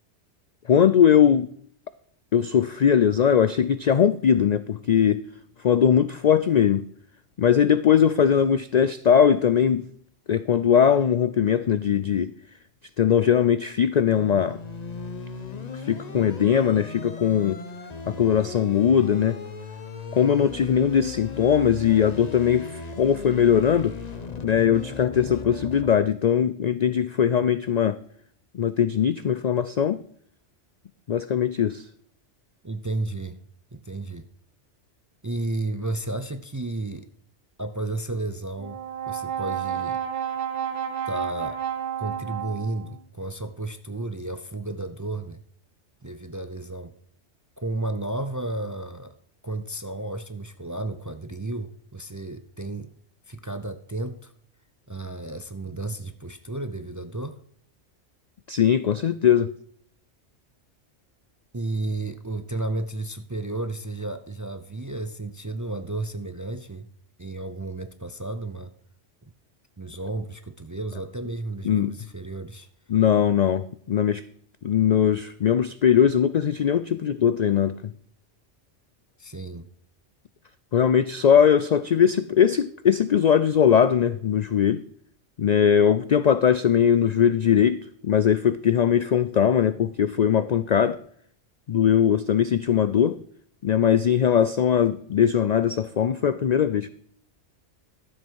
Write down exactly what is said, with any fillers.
Quando eu, eu sofri a lesão, eu achei que tinha rompido, né? Porque foi uma dor muito forte mesmo. Mas aí depois eu fazendo alguns testes e tal, e também é, quando há um rompimento, né, de, de, de tendão, geralmente fica, né, uma, fica com edema, né? Fica com a coloração muda, né? Como eu não tive nenhum desses sintomas e a dor também, como foi melhorando, né, eu descartei essa possibilidade. Então eu entendi que foi realmente uma, uma tendinite, uma inflamação, basicamente isso. Entendi, entendi. E você acha que após essa lesão você pode estar contribuindo com a sua postura e a fuga da dor, né, devido à lesão, com uma nova condição osteomuscular no quadril? Você tem ficado atento a essa mudança de postura devido à dor? Sim, com certeza. E o treinamento de superiores, você já, já havia sentido uma dor semelhante em algum momento passado, uma, nos ombros, cotovelos, ou até mesmo nos Hum, membros inferiores? Não, não. Na minhas, nos membros superiores eu nunca senti nenhum tipo de dor treinando, cara. Sim, Realmente só eu só tive esse, esse, esse episódio isolado, né, no joelho, né, algum tempo atrás também no joelho direito, mas aí foi porque realmente foi um trauma, né, porque foi uma pancada, doeu, eu também senti uma dor, né, mas em relação a lesionar dessa forma foi a primeira vez.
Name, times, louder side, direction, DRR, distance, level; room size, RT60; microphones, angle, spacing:
voice 1, 0.7-1.5 2.3-5.2 5.6-6.9 7.4-9.9 10.3-12.3 13.0-14.6 15.7-17.6 18.1-19.4 20.1-23.9 24.4-28.0 28.5-30.0 31.1-31.8 58.5-59.5 71.6-71.9 72.9-74.2 74.6-77.7 80.7-84.8 85.4-91.0 91.7-93.2 93.6-96.9, left 8 dB, 60° left, 14 dB, 0.4 m, -20 dB
sound 1, 14.1-26.0, left 4 dB, 40° left, 1.0 m, -37 dB
voice 2, 32.6-33.4 33.7-34.2 35.2-37.1 37.6-40.0 41.1-41.6 42.0-45.4 46.0-46.9 47.6-49.1 49.4-52.9 53.3-54.3 54.9-57.4 61.5-66.9 67.2-68.7 69.8-72.7 79.2-79.7, right 2 dB, 25° right, 10 dB, 0.4 m, -32 dB
Brass instrument, 38.6-43.0, right 9 dB, 55° right, 1.2 m, -31 dB
12.5 x 7.6 x 4.6 m, 0.64 s
omnidirectional pair, 1.2 m